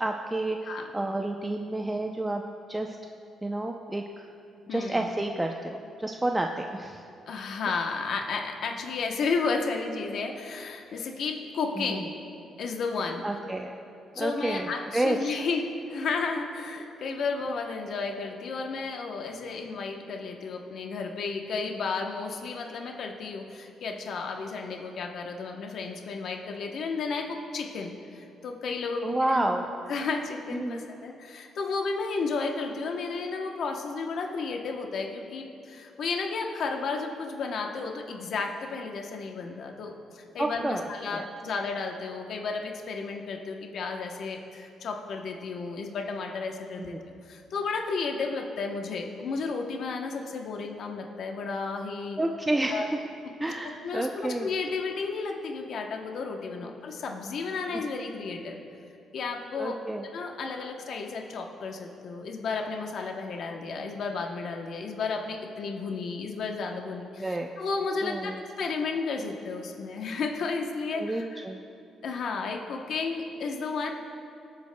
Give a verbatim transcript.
आपके हाँ। रूटीन में है जो आप जस्ट यू नो एक जस्ट हुँ। ऐसे ही करते हो, जस्ट फॉर नथिंग? हाँ, ए ए एक्चुअली ऐसे भी बहुत सारी चीज़ें हैं, जैसे कि cooking is the one okay, जो मैं ओके, ग्रेट। एक्चुअली कई बार बहुत एन्जॉय करती हूँ और मैं अ, ऐसे इनवाइट कर लेती हूँ अपने घर पे ही कई बार मोस्टली मतलब मैं करती हूँ कि अच्छा अभी संडे को क्या कर रहे हो? तो मैं अपने फ्रेंड्स को इनवाइट कर लेती हूँ and then I cook chicken. तो कई लोगों को मेरे हाथ वाओ! का चिकन पसंद है, तो वो भी मैं एन्जॉय करती हूँ और मेरे लिए ना वो प्रोसेस भी बड़ा क्रिएटिव होता है क्योंकि वो ये ना कि आप हर बार जब कुछ बनाते हो तो एग्ज़ैक्ट पहले जैसा नहीं बनता। तो कई ऑफ बार कोर्स, मसाला आप यस। ज़्यादा डालते हो, कई बार आप एक्सपेरिमेंट करते हो कि प्याज़ ऐसे चॉप कर देती हूँ, इस बार टमाटर ऐसे कर देती हूँ। तो वो बड़ा क्रिएटिव लगता है मुझे। मुझे रोटी बनाना सबसे बोरिंग काम लगता है, बड़ा ही ओके। अ, सच में उसमें ओके। मुझे क्रिएटिविटी नहीं लगती क्योंकि आटा गूँथो रोटी बनाओ। पर सब्ज़ी बनाना इज़ वेरी क्रिएटिव कि आपको ओके। है ना अलग-अलग स्टाइल से आप चॉप कर सकते हो। इस बार आपने मसाला पहले डाल दिया, इस बार बाद में डाल दिया, इस बार आपने इतनी भुनी, इस बार ज़्यादा भुनी। राइट। तो वो मुझे लगता है आप हम्म। एक्सपेरिमेंट कर सकते हो उसमें। तो इसलिए वेरी ट्रू। हाँ, कुकिंग इज़ द वन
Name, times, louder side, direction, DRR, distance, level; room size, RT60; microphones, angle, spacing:
voice 1, 0.0-2.4 2.7-3.0 3.4-4.3 4.7-7.0 7.7-7.8 11.8-12.0 13.2-13.7 14.2-15.2 29.0-29.7 30.5-30.8 40.4-41.3 46.8-47.0 52.2-53.0 53.4-54.5 57.7-57.8 59.6-60.0 67.2-67.5 68.0-68.4 70.9-71.6, right 1 dB, 15° right, 2 dB, 0.5 m, -30 dB
voice 2, 4.7-5.1 7.3-12.2 12.6-13.2 14.1-15.6 15.9-29.5 29.9-46.9 47.2-52.2 52.7-52.9 53.8-58.6 59.1-59.8 60.1-68.3 68.6-71.4 72.0-73.9, left 4 dB, 65° left, 2 dB, 0.8 m, -33 dB
24.5 x 8.4 x 2.2 m, 2.7 s
cardioid pair, 90°, 0 cm